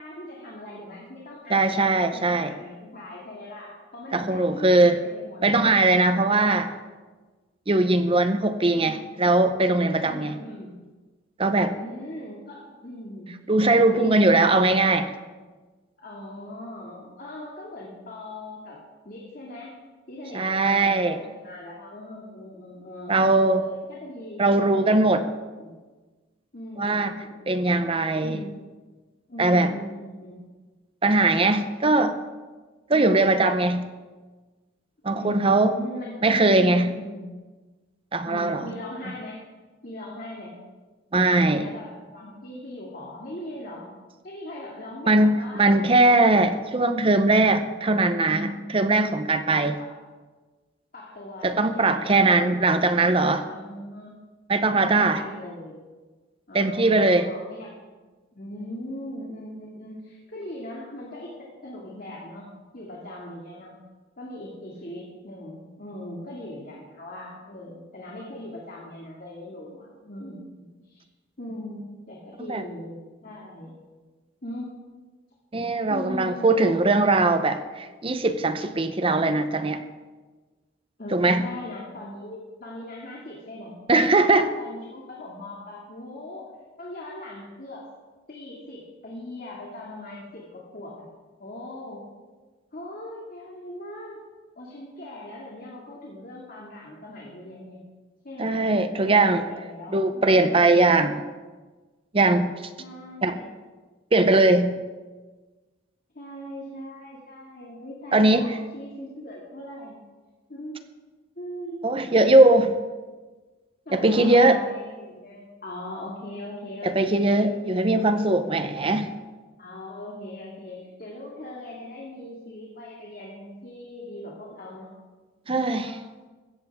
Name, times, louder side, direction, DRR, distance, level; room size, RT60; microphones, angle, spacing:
voice 1, 0.0-5.4 6.1-6.6 8.7-9.0 10.1-10.7 11.5-13.3 13.8-14.8 16.0-18.8 19.1-19.7 20.1-25.3 25.6-25.8 26.5-28.5 29.3-30.4 32.9-33.1 35.1-36.2 36.6-37.3 38.3-39.4 39.8-40.6 41.4-43.9 44.2-46.4 48.9-50.0 50.9-52.2 53.4-54.2 54.7-55.8 56.5-57.9 58.3-61.3 61.6-62.4 62.7-63.8 64.2-71.0 71.4-73.7 74.4-74.7 75.9-76.8 81.0-83.8 84.2-86.5 86.8-87.9 88.3-91.1 91.4-92.0 92.7-94.2 94.6-97.8 98.2-98.6 98.9-100.7 102.8-103.5 106.1-110.0 110.5-110.7 111.4-112.1 112.6-112.8 113.9-117.5 117.8-117.9 119.6-124.9 125.8-126.0, left 1 dB, 45° left, -3 dB, 2.2 m, -39 dB
voice 2, 1.5-2.5 4.1-5.0 5.4-6.7 7.7-10.3 11.4-11.7 13.5-15.1 20.3-21.2 23.1-23.6 24.4-25.2 26.8-27.2 27.5-28.4 29.4-29.7 31.0-32.1 32.9-33.9 35.0-35.7 36.2-36.9 38.1-38.6 41.1-41.7 45.1-49.8 51.4-53.5 54.5-55.2 56.5-57.3 72.5-72.6 75.5-79.8 81.1-81.4 83.9-84.5 98.4-99.4 99.9-101.2 102.1-102.6 103.2-103.4 104.1-104.8 108.1-108.6 111.8-112.7 113.9-114.6 116.8-119.1 125.5-125.9, right 2 dB, 25° right, 10 dB, 0.7 m, -20 dB
16.0 x 14.0 x 3.6 m, 1.3 s
head